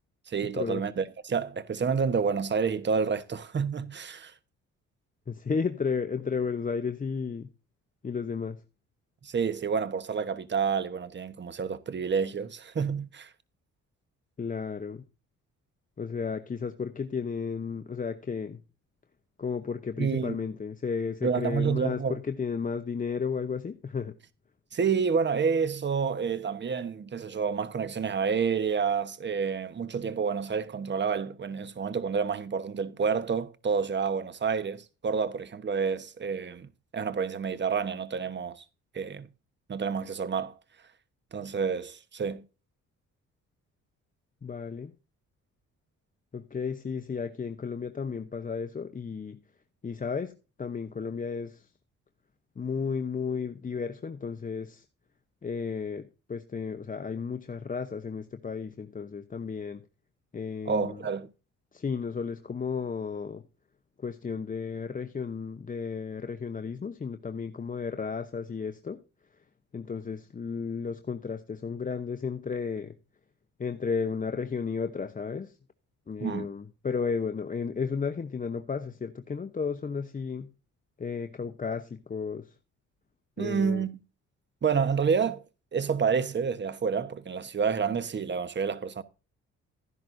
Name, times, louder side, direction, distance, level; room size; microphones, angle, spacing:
voice 1, 0.3-4.3 9.2-13.3 20.0-20.3 21.2-22.2 24.7-36.7 36.9-38.6 38.9-39.3 39.7-40.6 41.3-42.4 60.7-61.3 76.2-76.5 83.4-83.9 84.6-85.4 85.7-89.0, right 6 dB, 35° right, 1.2 m, -29 dB
voice 2, 5.3-7.5 8.0-8.6 14.4-15.0 16.0-18.6 19.4-24.2 44.4-44.9 46.3-49.4 49.8-51.7 52.6-54.8 55.4-59.8 60.3-61.1 61.7-63.4 64.0-69.0 69.7-73.0 73.6-75.6 76.1-80.5 81.0-82.5 83.4-83.9, left 5 dB, 25° left, 0.9 m, -33 dB
13.5 x 11.0 x 2.6 m
cardioid pair, 90°, 30 cm